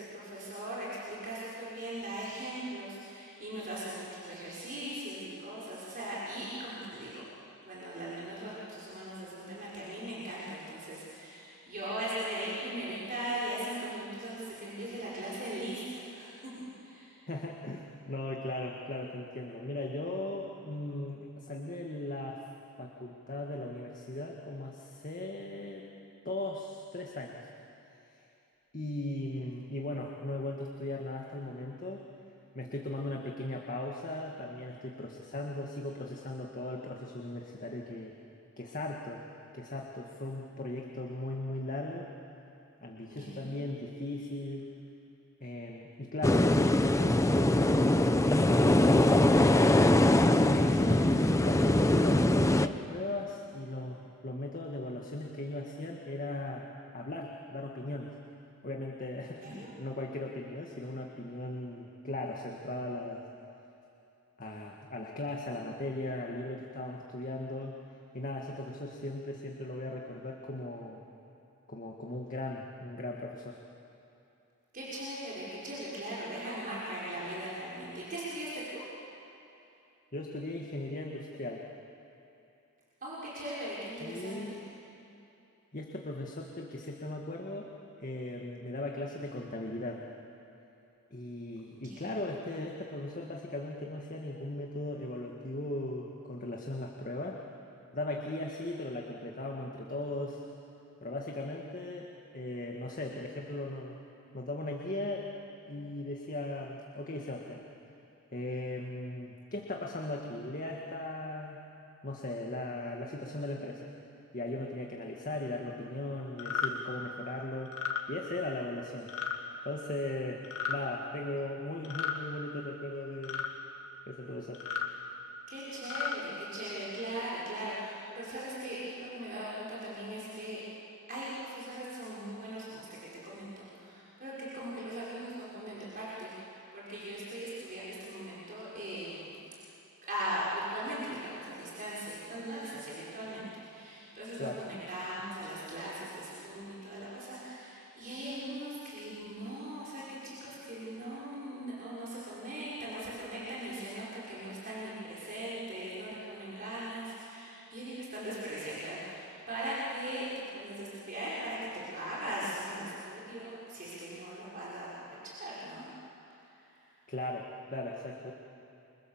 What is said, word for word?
El profesor explica súper bien, da ejemplos y nos hace muchos ejercicios y cosas, o sea, y como te digo, bueno, la de los recursos humanos es un tema que a mí me encanta, entonces yo estoy primerita y hace como entonces que empiece la clase lista. No, claro, claro, te entiendo. Mira, yo mmm, salí de la facultad de la universidad como hace dos, tres años. Y, y bueno, no he vuelto a estudiar nada hasta el momento. Me estoy tomando una pequeña pausa, también estoy procesando, sigo procesando todo el proceso universitario que, que es harto, que es harto. Fue un proyecto muy, muy largo, ambicioso también, difícil, eh, y claro. Pruebas y los, los métodos de evaluaciones que ellos hacían era hablar, dar opiniones. Obviamente no cualquier opinión, sino una opinión clara, centrada a, la, a, a las clases, a la materia, al libro que estábamos estudiando. Y nada, ese profesor siempre, siempre lo voy a recordar como, como, como un gran, un gran profesor. Qué chévere, qué chévere, claro, deja marca en la vida realmente. ¿Y qué estudiaste tú? Yo estudié ingeniería industrial. Oh, qué chévere, qué interesante. Y, y este profesor del que siempre me acuerdo, Eh, me daba clases de contabilidad y, y claro, este, este profesor básicamente no hacía ningún método evaluativo con relación a las pruebas, daba aquí así, pero la completábamos entre todos, pero básicamente, eh, no sé, por ejemplo, nos daba una guía y decía, ok, Sebastián, eh, ¿qué está pasando aquí? Lea esta, no sé, la, la situación de la empresa. Y ahí uno tenía que analizar y dar una opinión y decir cómo mejorarlo. Y esa era la evaluación. Entonces, nada, tengo muy, muy, muy bonito recuerdo de, de ese profesor. Qué chévere, qué chévere, claro, claro. Pero sabes que lo que me he dado cuenta también es que hay profesores que son muy buenos, como este que te comento, pero que como que los alumnos no ponen de parte. Porque yo estoy estudiando en este momento eh, a, virtualmente, digamos, a distancia, no es así virtualmente. Entonces nos conectamos a las clases de Zoom y toda la cosa. Y hay algunos que no, o sea, que chicos que no, no, no se conectan, no se conectan y se nota que no están ni presentes, no le ponen ganas. Y ellos están despreciando. Para que puedas estudiar, para que te pagas un estudio, si es que no lo van a echar, ¿no? Claro, claro, exacto.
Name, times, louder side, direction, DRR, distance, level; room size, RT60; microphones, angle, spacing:
voice 1, 0.0-7.2 7.6-16.5 16.8-17.1 43.1-43.6 59.4-59.7 74.7-78.8 83.0-84.6 91.9-92.1 125.5-130.6 131.1-132.9 133.2-139.3 140.1-160.2 160.5-165.9, right 1 dB, 40° right, -8 dB, 5.3 m, -39 dB
voice 2, 17.3-22.4 22.8-25.9 26.2-27.5 28.1-28.2 28.7-32.1 32.6-38.1 38.6-39.2 39.5-42.1 42.8-44.6 45.4-49.4 50.3-56.7 56.9-58.1 58.6-63.2 64.4-67.7 68.1-71.0 71.7-73.6 80.1-81.7 84.0-84.6 85.7-87.7 88.0-90.0 91.1-97.4 97.9-100.4 101.0-104.0 104.3-105.3 105.7-107.7 108.3-111.6 112.0-113.9 114.3-119.4 119.6-123.4 124.1-124.6 144.4-144.6 167.1-168.3, left 2 dB, 40° left, 0 dB, 1.8 m, -38 dB
sound 1, 46.2-52.7, left 1 dB, 15° left, 0.7 m, -23 dB
sound 2, 116.4-116.7 117.7-118.0 119.1-119.4 120.4-120.8 121.8-122.2 123.2-123.5 124.5-124.9 125.8-126.2, left 7 dB, 90° left, 2.4 m, -33 dB
29.0 x 25.0 x 7.3 m, 2.8 s
head